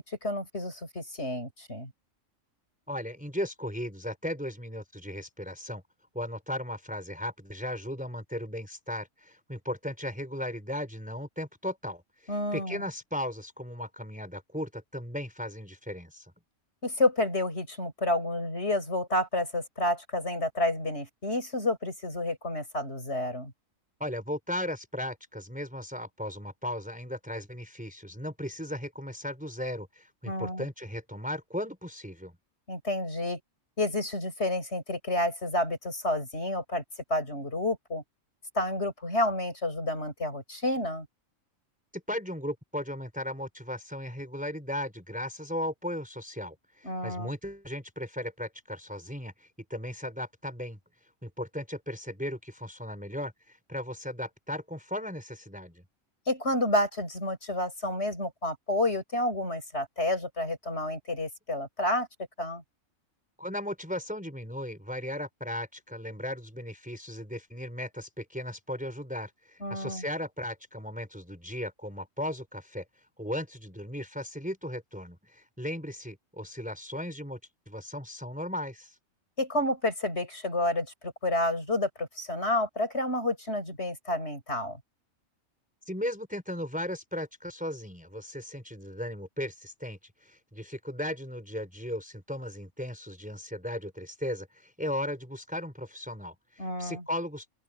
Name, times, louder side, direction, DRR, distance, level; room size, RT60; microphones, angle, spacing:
voice 1, 0.0-1.9 12.3-12.8 16.8-23.5 30.3-30.6 32.7-33.4 33.8-36.8 37.1-38.0 38.5-41.1 46.8-47.3 56.3-62.1 62.4-62.6 69.6-70.0 79.4-84.8 96.6-97.0, left 1 dB, 50° left, 6.8 m, -30 dB
voice 2, 2.9-5.8 6.1-16.3 24.0-32.4 41.9-50.8 51.2-55.8 63.4-72.8 73.2-77.4 77.7-79.0 85.9-97.4, left 1 dB, 5° right, 4.4 m, -36 dB
open air
omnidirectional pair, 1.4 m